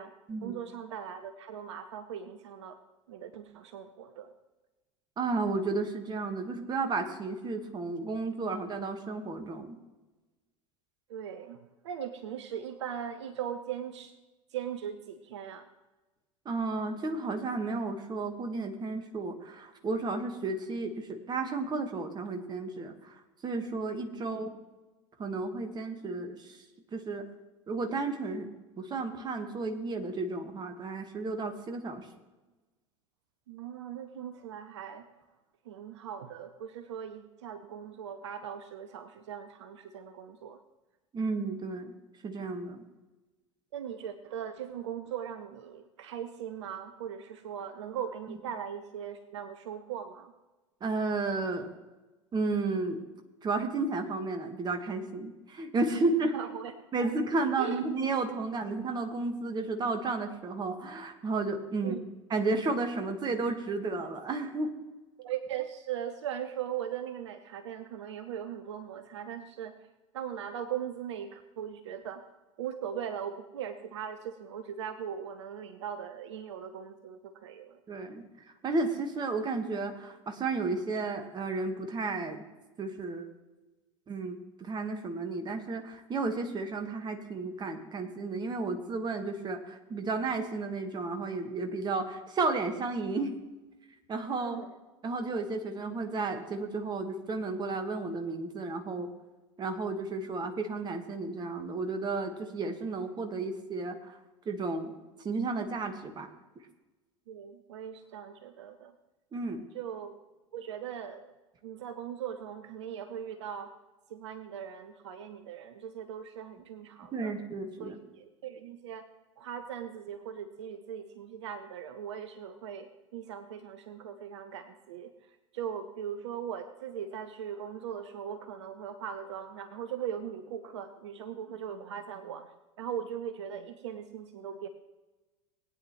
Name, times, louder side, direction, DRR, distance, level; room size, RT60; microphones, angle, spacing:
voice 1, 0.4-2.8 3.1-4.3 11.1-11.6 11.8-14.1 14.5-15.7 24.2-24.4 33.5-35.1 35.7-40.6 43.7-50.3 55.9-56.7 57.0-57.1 57.6-57.8 61.8-62.1 65.2-69.7 70.1-72.2 72.6-77.8 94.4-94.7 107.3-108.9 109.7-110.1 110.5-111.3 111.6-113.7 114.1-117.3 117.8-119.1 119.4-125.1 125.5-132.5 132.8-134.7, right 9 dB, 65° right, 10 dB, 0.7 m, -39 dB
voice 2, 5.2-9.8 16.4-24.5 25.2-26.6 26.9-27.3 27.7-32.0 41.1-41.9 42.2-42.8 48.3-48.4 50.8-51.7 52.3-53.0 53.4-56.3 56.9-62.0 62.3-64.7 77.9-78.2 78.6-82.4 82.8-83.3 84.1-93.4 94.1-94.6 95.0-99.1 99.6-104.2 104.4-104.9 105.2-106.3 109.3-109.6 117.1-118.0, right 3 dB, 25° right, 6 dB, 1.4 m, -33 dB
19.5 x 9.2 x 3.0 m, 1.1 s
figure-of-eight pair, 80°, 16 cm